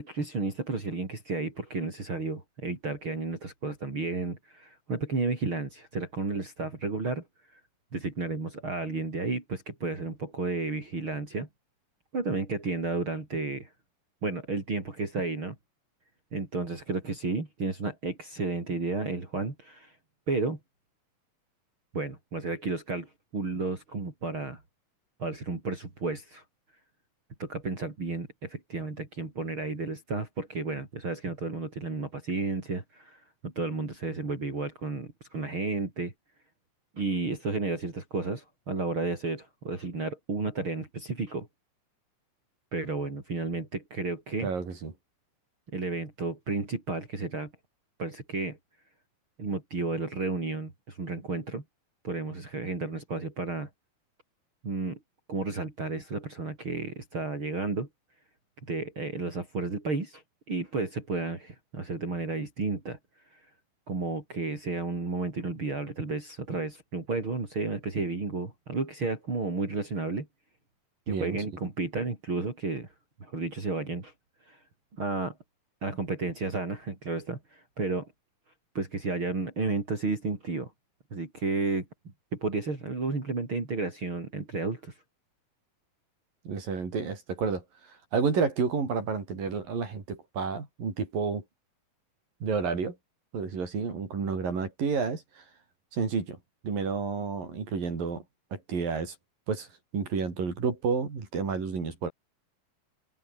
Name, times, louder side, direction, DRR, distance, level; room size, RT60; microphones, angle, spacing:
voice 1, 0.0-7.2 7.9-11.5 12.1-13.7 14.2-15.6 16.3-19.9 20.3-20.6 21.9-24.6 25.2-26.4 27.4-36.1 37.0-41.5 42.7-44.5 45.7-47.5 48.0-48.6 49.4-51.6 52.0-53.7 54.6-55.0 55.3-57.9 58.7-60.2 60.5-63.0 63.9-70.3 71.1-72.9 73.2-74.1 74.5-74.6 75.0-75.4 75.8-78.1 78.8-80.7 81.1-81.9 82.3-84.9, right 3 dB, 35° right, 5.6 m, -32 dB
voice 2, 44.4-44.9 71.1-71.4 86.5-87.6 88.1-91.4 92.4-93.0 93.3-95.4 95.9-96.4 96.6-98.2 98.5-99.2 99.5-99.7 99.9-102.1, right 5 dB, 75° right, 6.9 m, -30 dB
open air
omnidirectional pair, 4.0 m